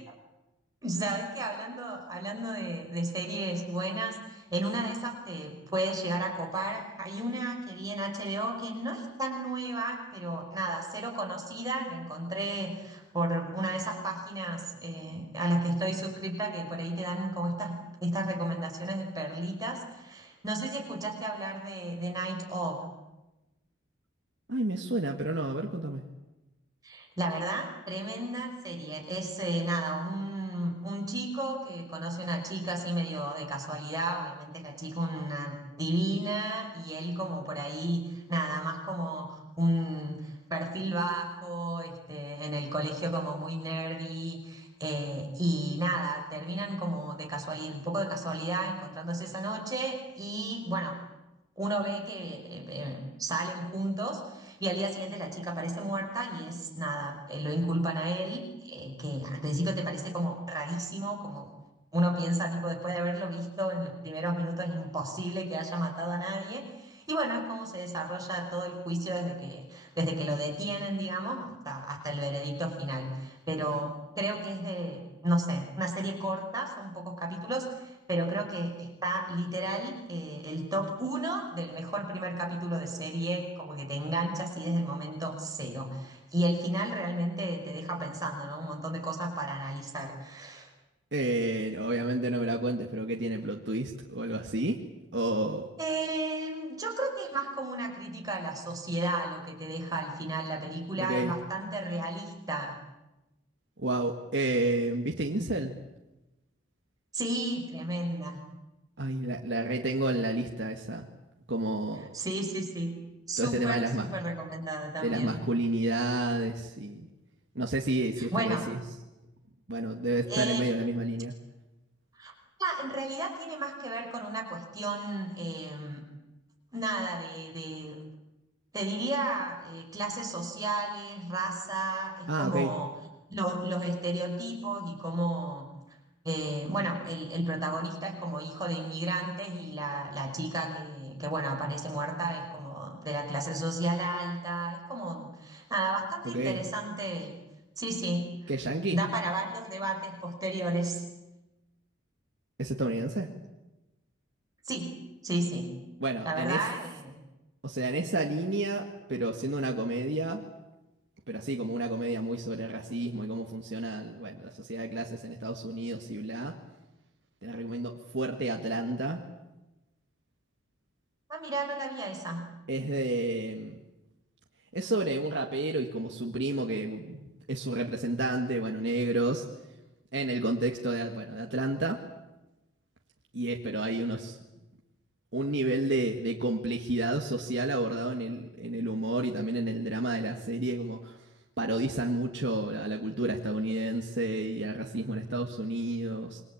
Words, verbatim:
Sabes que hablando, hablando de, de series buenas, en una de esas te puede llegar a copar. Hay una que vi en H B O que no es tan nueva, pero nada, cero conocida, que encontré por una de esas páginas eh, a las que estoy suscripta, que por ahí te dan como estas, estas recomendaciones de perlitas. No sé si escuchaste hablar de, de Night Of. Ay, me suena, pero no, a ver, contame. La verdad, tremenda serie. Es eh, nada, un, un chico que conoce a una chica así medio de casualidad, obviamente la chica una divina y él como por ahí, nada más como un perfil bajo, este, en el colegio como muy nerdy. Eh, y nada, terminan como de casualidad, un poco de casualidad encontrándose esa noche y bueno, uno ve que eh, eh, salen juntos y al día siguiente la chica aparece muerta y es nada, eh, lo inculpan a él, eh, que al principio te parece como rarísimo, como uno piensa, tipo, después de haberlo visto en los primeros minutos, es imposible que haya matado a nadie. Y bueno, es como se desarrolla todo el juicio desde que, desde que lo detienen, digamos, hasta, hasta el veredicto final. Pero creo que es de, no sé, una serie corta, son pocos capítulos, pero creo que está literal eh, el top uno del mejor primer capítulo de serie, como que te engancha así desde el momento cero. Y el final realmente te deja pensando, ¿no? Un montón de cosas para analizar. Eh, obviamente no me la cuentes, pero ¿qué tiene plot twist o algo así? O... Eh, yo creo que es más como una crítica a la sociedad lo que te deja al final la Ok, película, es bastante realista. wow. Eh, ¿viste Incel? Sí, tremenda. Ay, la, la retengo en la lista esa. Como Sí, sí, sí. todo este tema de Súper, las, súper ma- recomendada de las también. masculinidades y... No sé si, si esto que Bueno, decís. Bueno, debe estar en medio de la misma eh, línea. Ah, en realidad tiene más que ver con una cuestión, eh, nada, de, de- te diría, eh, clases sociales, raza, es Ah, ok. como lo- los estereotipos y cómo, eh, bueno, el, el protagonista es como hijo de inmigrantes y la, la chica que, que, bueno, aparece muerta es como de la clase social alta, es como, nada, bastante Ok. interesante, sí, sí, ¿Qué da yankee? para varios debates posteriores. ¿Es estadounidense? Sí, sí, sí. Bueno, La en verdad, es... eh, O sea, en esa línea, pero siendo una comedia, pero así como una comedia muy sobre el racismo y cómo funciona, bueno, la sociedad de clases en Estados Unidos y bla, te la recomiendo fuerte Atlanta. ah, mira, no la vi a esa. Es de... Es sobre un rapero y como su primo que es su representante, bueno, negros, en el contexto de, bueno, de Atlanta. Y es, pero hay unos... Un nivel de, de complejidad social abordado en el, en el humor y también en el drama de la serie, como parodizan mucho a la cultura estadounidense y al racismo en Estados Unidos.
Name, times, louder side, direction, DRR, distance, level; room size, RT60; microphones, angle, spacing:
voice 1, 0.8-22.9 26.8-51.0 51.6-61.5 61.9-90.7 95.8-102.8 107.1-108.4 112.1-113.0 113.3-115.4 118.2-118.7 120.3-120.6 122.2-122.3 122.6-126.1 126.7-128.0 128.7-132.9 133.3-135.7 136.2-147.3 147.8-148.5 148.9-151.0 154.7-155.0 155.2-155.7 156.2-157.2 171.3-172.5, right 1 dB, 20° right, 2 dB, 5.1 m, -33 dB
voice 2, 24.5-26.0 91.1-94.8 95.1-95.7 101.0-101.3 103.8-105.7 109.0-111.1 111.5-112.1 113.4-114.1 115.0-117.1 117.6-118.8 119.7-121.3 132.3-132.7 146.2-146.6 148.5-149.0 152.6-153.3 156.0-156.7 157.6-160.5 161.3-166.6 167.4-169.2 172.7-173.8 174.7-179.5 180.1-182.0 183.3-184.4 185.3-191.3 191.6-196.4, right 2 dB, 60° right, 2 dB, 1.8 m, -30 dB
27.0 x 23.0 x 8.6 m, 0.99 s
head